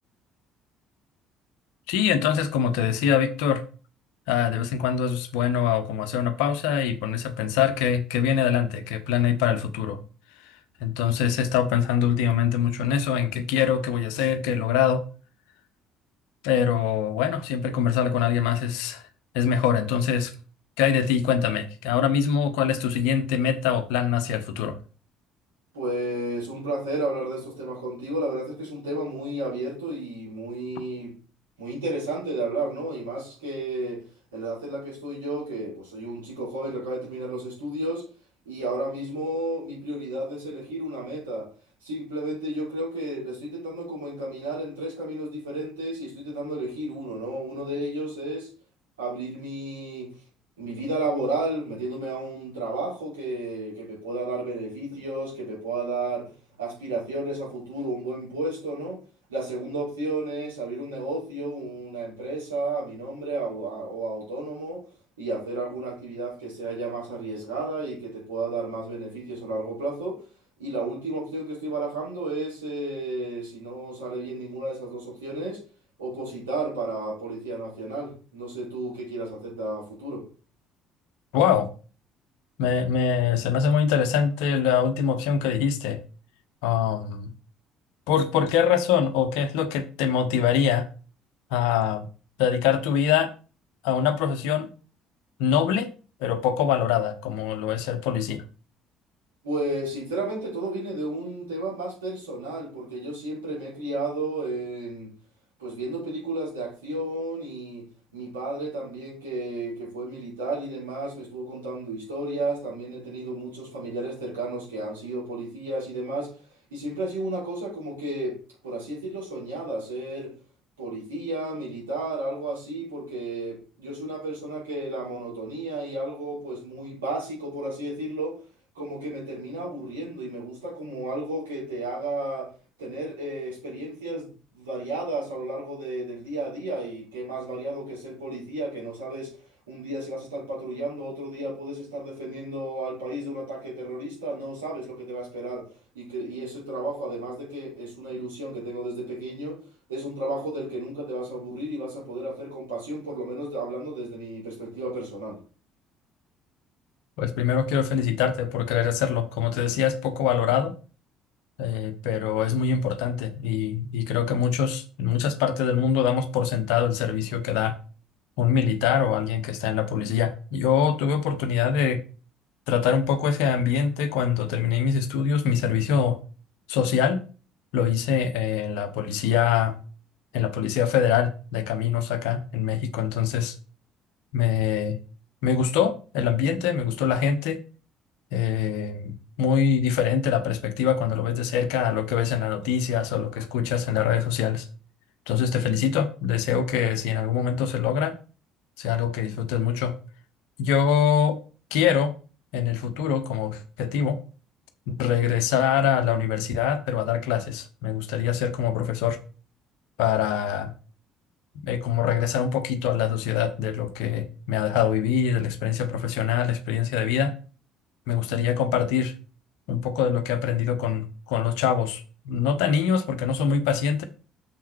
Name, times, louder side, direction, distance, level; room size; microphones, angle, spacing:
voice 1, 1.9-3.6 4.3-10.0 10.8-15.0 16.4-19.0 19.3-20.3 20.8-24.8 81.3-81.7 82.6-86.0 86.6-87.3 88.1-90.9 91.5-92.1 92.4-93.3 93.8-94.7 95.4-95.9 96.2-98.4 157.2-160.7 161.6-167.8 168.4-172.0 172.7-176.2 176.7-177.2 177.7-179.8 180.3-183.5 184.3-185.0 185.4-187.6 188.3-194.7 195.3-198.1 198.8-200.0 200.6-201.4 201.7-202.1 202.5-204.2 204.9-209.2 210.0-210.7 211.6-217.3 218.1-219.1 219.7-224.0, left 8 dB, 65° left, 0.9 m, -24 dB
voice 2, 25.7-31.1 31.6-34.0 34.3-38.0 38.4-41.5 41.8-48.5 49.0-50.1 50.6-56.3 56.6-59.0 59.3-64.8 65.2-70.2 70.6-75.6 76.0-80.3 99.4-105.1 105.6-107.8 108.1-116.4 116.7-120.3 120.8-128.4 128.7-132.5 132.8-139.4 139.7-145.7 145.9-149.6 149.9-155.4, right 2 dB, 80° right, 4.9 m, -32 dB
7.0 x 5.7 x 4.5 m
figure-of-eight pair, 50°, 0 cm